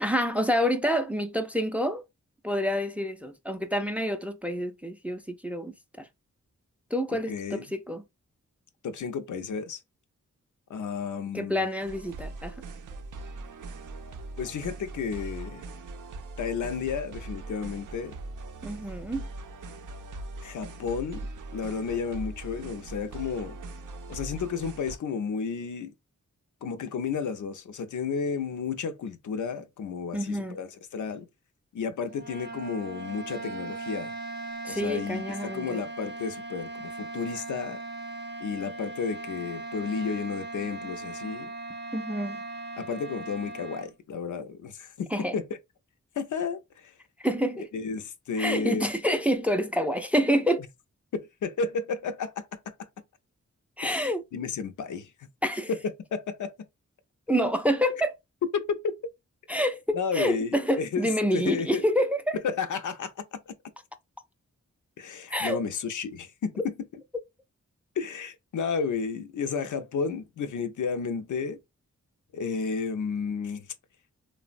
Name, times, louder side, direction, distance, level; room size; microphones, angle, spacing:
voice 1, 0.0-2.0 2.4-6.1 6.9-8.0 11.3-12.5 18.6-19.3 30.1-30.6 34.6-35.8 41.9-42.4 45.1-45.4 47.2-47.7 48.4-50.6 53.8-54.2 55.4-55.7 57.3-58.1 59.5-62.4 65.3-65.6, equal, 5° right, 0.4 m, -28 dB
voice 2, 7.3-7.6 8.8-9.8 10.7-11.6 14.4-15.6 16.4-18.1 20.4-21.2 21.5-23.6 24.1-25.9 26.6-31.3 31.7-34.1 34.7-37.8 38.4-41.5 42.8-45.5 46.2-46.9 47.7-48.9 51.1-52.6 53.8-55.1 55.7-55.8 56.1-56.5 58.5-59.0 59.9-61.8 62.4-63.5 65.0-66.7 68.0-71.6 72.3-73.7, left 5 dB, 75° left, 0.5 m, -32 dB
sound 1, 11.8-25.0, right 2 dB, 80° right, 0.5 m, -41 dB
sound 2, 32.1-43.9, right 2 dB, 35° right, 0.7 m, -39 dB
3.2 x 2.0 x 2.4 m
cardioid pair, 50°, 31 cm